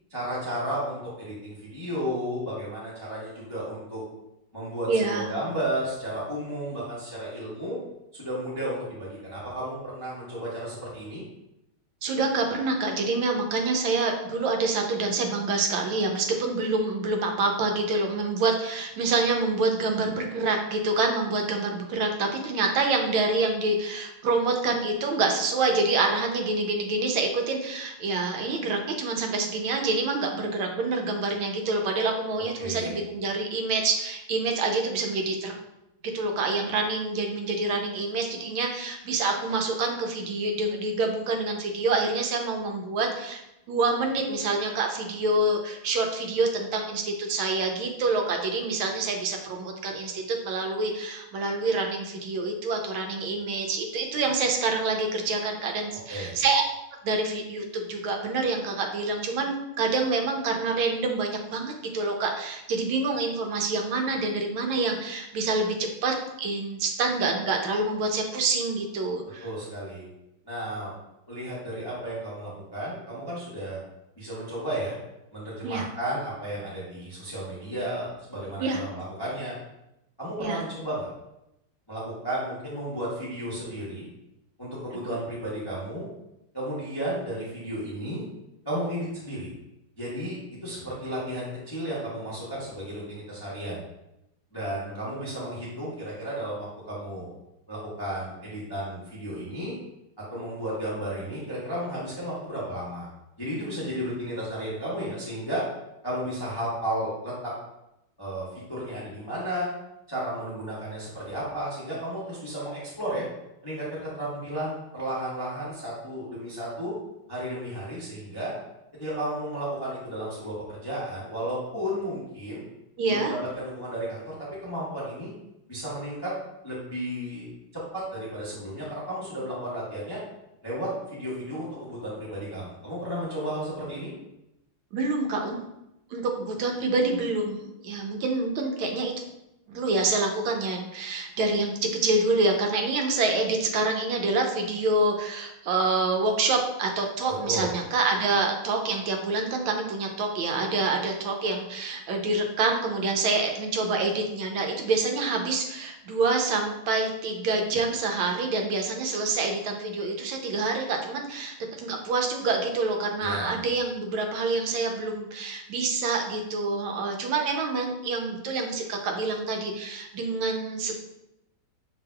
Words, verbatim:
cara-cara untuk editing video, bagaimana caranya juga untuk membuat sebuah Iya. gambar secara umum, bahkan secara ilmu, sudah mudah untuk dibagikan. Apa kamu pernah mencoba cara seperti ini? Sudah Kak, pernah Kak. Jadi me makanya saya dulu ada satu dan saya bangga sekali ya, meskipun belum belum apa-apa gitu loh, membuat misalnya membuat gambar bergerak gitu kan, membuat gambar bergerak, tapi ternyata yang dari yang dipromotkan itu nggak sesuai, jadi arahannya gini gini gini, saya ikutin, ya ini geraknya cuma sampai segini aja, ini mah nggak bergerak bener gambarnya gitu loh. Padahal aku maunya tuh misalnya Oke. bikin dari image, image aja itu bisa menjadi ter gitu loh Kak, yang running jadi menjadi running image, jadinya bisa aku masukkan ke video di digabungkan dengan video, akhirnya saya mau membuat dua menit misalnya Kak, video short video tentang institut saya gitu loh Kak. Jadi misalnya saya bisa promotkan institut melalui melalui running video itu atau running image, itu itu yang saya sekarang lagi kerjakan Kak, dan s Oke. saya dari vi YouTube juga, bener yang Kakak bilang, cuman kadang memang karena random banyak banget gitu loh Kak, jadi bingung informasi yang mana dan dari mana yang bisa lebih cepat, instan, nggak nggak terlalu membuat saya pusing gitu. Betul sekali. Nah, melihat dari apa yang kamu lakukan, kamu kan sudah bisa mencoba ya, Iya, menerjemahkan apa yang ada di sosial media, sebagaimana iya, cara melakukannya. Kamu pernah iya, mencoba nggak? Melakukan mungkin membuat video sendiri untuk kebutuhan pribadi kamu, kemudian dari video ini kamu edit sendiri. Jadi itu seperti latihan kecil yang kamu masukkan sebagai rutinitas harian. Dan kamu bisa menghitung kira-kira dalam waktu kamu melakukan editan video ini atau membuat gambar ini kira-kira menghabiskan waktu berapa lama. Jadi itu bisa jadi rutinitas harian kamu ya, sehingga kamu bisa hafal letak, eee, fiturnya ada di mana, cara menggunakannya seperti apa, sehingga kamu terus bisa mengeksplor ya, meningkatkan keterampilan perlahan-lahan satu demi satu, hari demi hari, sehingga ketika kamu melakukan itu dalam sebuah pekerjaan, walaupun mungkin belum iya, mendapatkan dukungan dari kantor, tapi kemampuan ini bisa meningkat lebih cepat daripada sebelumnya karena kamu sudah melakukan latihannya lewat video-video untuk kebutuhan pribadi kamu. Kamu pernah mencoba hal seperti ini? belum Kak, un untuk kebutuhan pribadi belum. Ya mungkin mungkin kayaknya itu dulu ya saya lakukan ya, dari yang kecil-kecil dulu ya, karena ini yang saya edit sekarang ini adalah video, eee, workshop atau talk Betul. misalnya Kak, ada talk yang tiap bulan kan kami punya talk ya, ada ada talk yang, eee, direkam kemudian saya mencoba editnya. Nah itu biasanya habis dua sampai tiga jam sehari dan biasanya selesai editan video itu saya tiga hari Kak, cuman tetap nggak puas juga gitu loh, karena Ya, ada yang beberapa hal yang saya belum bisa gitu, heeh. Cuman memang meng yang betul yang si Kakak bilang tadi, dengan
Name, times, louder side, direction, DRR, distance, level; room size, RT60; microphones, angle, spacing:
voice 1, 0.1-4.0 4.5-7.8 8.1-11.2 32.6-33.0 56.1-56.3 69.4-70.1 70.4-70.9 71.3-73.8 74.2-75.0 75.3-79.6 80.2-81.1 81.9-84.1 84.6-86.1 86.5-88.2 88.6-89.5 90.0-93.8 94.5-97.3 97.7-99.7 100.2-103.1 103.4-105.6 106.0-107.5 108.2-109.7 110.1-113.2 113.6-116.9 117.3-118.5 119.0-122.6 123.1-125.3 125.7-126.3 126.6-130.2 130.6-134.1 147.4-147.7 163.2-163.6, right 1 dB, 20° left, -8 dB, 0.5 m, -33 dB
voice 2, 4.9-5.3 12.0-35.6 36.1-43.4 43.7-56.6 57.0-69.4 75.6-75.9 78.6-78.8 80.4-80.6 85.0-85.1 123.0-123.3 134.9-135.6 136.1-139.3 139.7-171.0, right 3 dB, 75° right, 3 dB, 1.4 m, -27 dB
5.9 x 3.4 x 2.2 m, 0.88 s
omnidirectional pair, 2.4 m